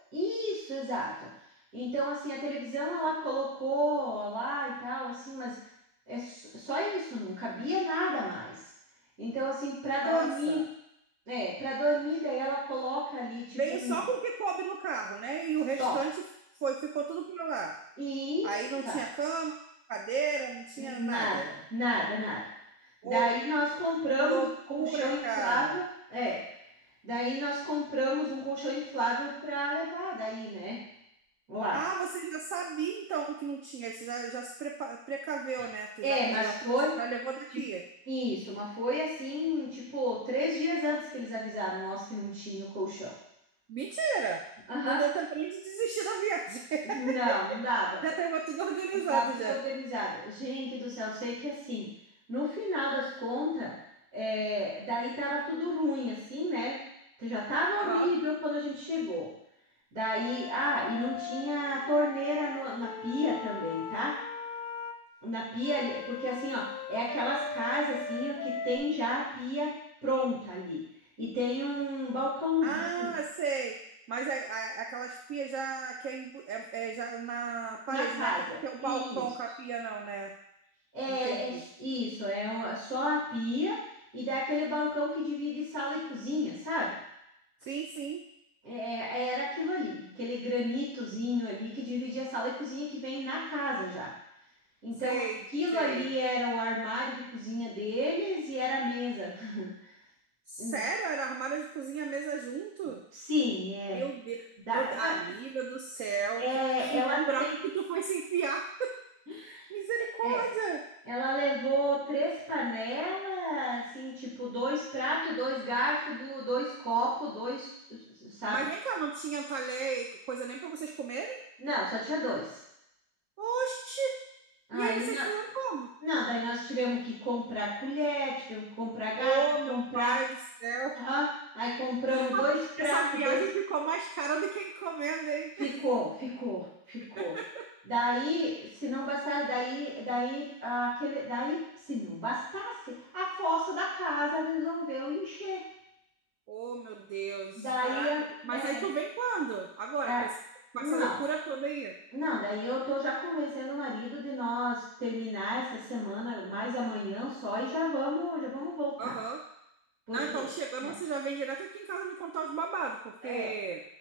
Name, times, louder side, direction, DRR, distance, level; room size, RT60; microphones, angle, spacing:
voice 1, 0.1-1.3 1.7-5.5 6.1-8.6 9.2-10.6 11.3-14.0 15.8-16.0 18.0-18.5 18.8-19.0 20.8-22.4 23.0-24.5 24.8-26.4 27.0-30.8 31.5-31.8 36.0-36.9 38.1-43.1 44.7-45.0 46.8-48.0 49.1-51.9 52.3-53.7 54.1-56.8 57.2-59.3 59.9-64.1 65.2-69.7 70.0-70.8 71.2-73.1 77.9-79.3 80.9-81.5 81.8-83.8 84.1-86.9 88.6-94.1 94.8-99.7 100.6-100.8 103.1-104.0 104.7-105.2 106.4-107.5 109.3-109.7 110.2-110.4 111.1-118.6 121.6-122.6 124.7-125.3 126.0-129.4 129.7-130.2 130.9-131.3 131.5-133.4 135.6-137.3 137.8-141.6 141.9-142.8 143.1-145.6 147.6-148.2 148.5-148.8 150.0-150.2 150.8-151.2 152.1-159.1 160.1-160.5 160.8-160.9 163.2-163.5, equal, 55° right, -8 dB, 2.3 m, -32 dB
voice 2, 10.0-10.6 13.5-16.1 16.6-17.8 18.4-19.5 19.9-21.5 23.0-23.3 24.2-25.8 31.7-36.5 37.0-37.8 43.7-44.4 44.8-47.4 48.0-49.6 57.7-58.1 72.6-73.8 74.1-78.3 78.6-80.3 81.1-81.7 87.6-88.2 95.0-95.5 95.7-96.1 100.5-103.0 103.9-106.4 106.8-108.9 109.3-110.8 118.5-121.4 123.4-124.2 124.7-125.9 129.2-130.3 130.6-131.0 131.6-131.8 132.1-135.7 137.2-137.6 146.5-148.1 148.4-150.3 150.7-151.9 159.0-159.4 160.1-163.8, right 6 dB, 85° right, 2 dB, 0.7 m, -34 dB
Wind instrument woodwind instrument, 60.1-65.0 65.6-68.8, left 5 dB, 70° left, 0.8 m, -39 dB
7.9 x 2.8 x 4.5 m, 0.78 s
omnidirectional pair, 1.9 m